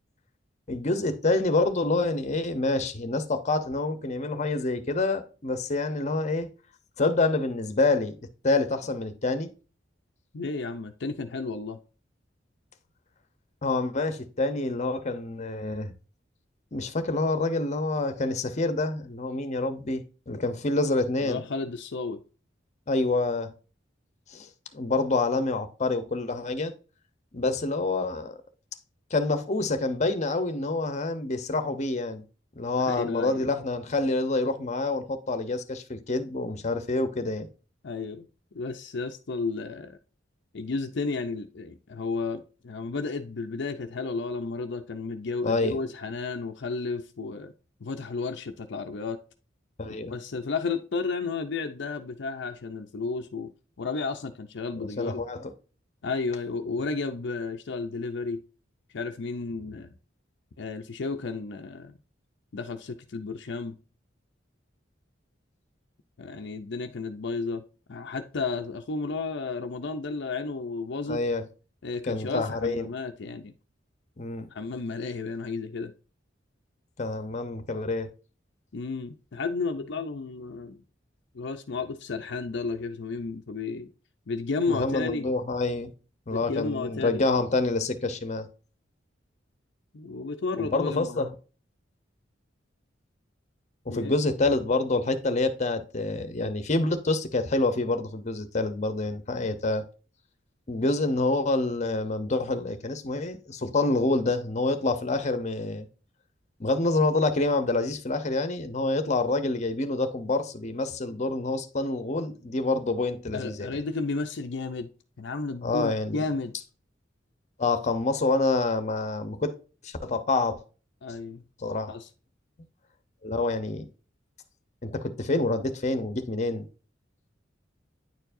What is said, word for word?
الجزء التاني برضه اللي هو يعني ايه ماشي، الناس توقعت ان هو ممكن يعملوا حاجة زي كده، بس يعني اللي هو ايه، تصدق انا بالنسبة لي التالت احسن من التاني. ليه يا عم؟ التاني كان حلو والله. هو ماشي التاني اللي هو كان آه، مش فاكر اللي هو الراجل اللي هو كان السفير ده اللي هو مين يا ربي، اللي كان فيه الازرق اللي هو اتنين. خالد الصاوي. ايوه، برضه عالمي وعبقري وكل حاجة، بس اللي هو كان مفقوسة، كان باينة قوي ان هو هم بيسرحوا بيه يعني، اللي هو ايوه المرة دي لا ايوه. احنا هنخلي رضا يروح معاه ونحطه على جهاز كشف الكذب ومش عارف ايه وكده يعني. ايوه بس يا اسطى ال- الجزء التاني يعني، هو يعني بدأت بالبداية كانت حلوة، اللي هو لما رضا كان متجوز ايوه اتجوز حنان وخلف و- وفتح الورشة بتاعت العربيات. ايوه. بس في الآخر اضطر يعني هو يبيع الذهب بتاعها عشان الفلوس و... وربيع أصلا كان شغال عشان بوديجارد. اخواته. أيوه أيوه. ورجب اشتغل دليفري. مش عارف مين. آه، الفيشاوي كان آه، دخل في سكة البرشام. يعني الدنيا كانت بايظة، حتى أخوهم اللي هو رمضان ده اللي عينه باظت. ايوه آه، كان كان شغال بتاع في حريم. حمامات يعني. مم. حمام ملاهي باين حاجة زي كده. كان همام كباريه. امم لحد ما بيطلع لهم آه، اللي هو اسمه عاطف سرحان ده، ولا مش عارف اسمه مين، فبي... بيتجمعوا محمد تاني. ممدوح، ايوه، اللي هو بيتجمعوا كان تاني رجعهم تاني للسكة الشمال. وبيتورطوا وبرضه بقى معاه. فاصلة. وفي ايه. الجزء الثالث برضه الحتة اللي هي بتاعت آه، يعني في بلوت تويست كانت حلوة فيه برضه في الجزء الثالث برضه يعني حقيقة. الجزء ان هو الممدوح ال- كان اسمه ايه سلطان الغول ده، ان هو يطلع في الاخر م- بغض النظر هو طلع كريم عبد العزيز في الاخر، يعني ان هو يطلع الراجل اللي جايبينه ده كومبارس بيمثل دور ان هو سلطان الغول، دي برضه بوينت لذيذة الراجل ده يعني. كان بيمثل جامد، كان عامل اه الدور يعني جامد. اه قمصه، وانا ما ما كنتش اتوقعها ايوه. بصراحة. حصل. اللي هو يعني انت كنت فين ورديت فين وجيت منين.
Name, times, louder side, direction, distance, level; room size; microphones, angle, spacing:
voice 1, 0.7-6.5 7.0-8.2 8.4-9.5 13.6-15.9 16.7-21.4 22.9-23.5 24.3-26.7 27.3-28.4 29.1-32.2 32.6-37.5 45.4-45.8 49.8-50.1 54.8-55.5 71.1-71.4 72.1-72.9 74.2-74.5 77.0-78.1 84.7-85.9 86.3-88.5 90.6-91.3 93.9-99.8 100.7-105.9 106.6-113.7 115.6-116.3 117.6-119.5 119.8-120.6 121.6-121.9 123.2-123.9 124.8-126.7, left 2 dB, 40° left, 0.8 m, -27 dB
voice 2, 10.3-11.8 21.2-22.2 32.8-33.4 37.8-38.3 38.5-40.0 40.5-47.5 47.8-49.2 50.1-53.5 53.8-55.2 56.0-58.4 58.9-59.9 60.6-62.0 62.5-63.8 66.2-67.6 67.9-71.2 71.8-73.5 74.5-75.9 78.7-80.8 81.3-83.9 84.3-85.3 86.3-87.5 89.9-91.3 93.9-94.1 113.3-114.9 115.2-116.5 121.0-121.4 121.9-122.1, left 4 dB, 65° left, 0.6 m, -32 dB
9.4 x 4.6 x 2.6 m
head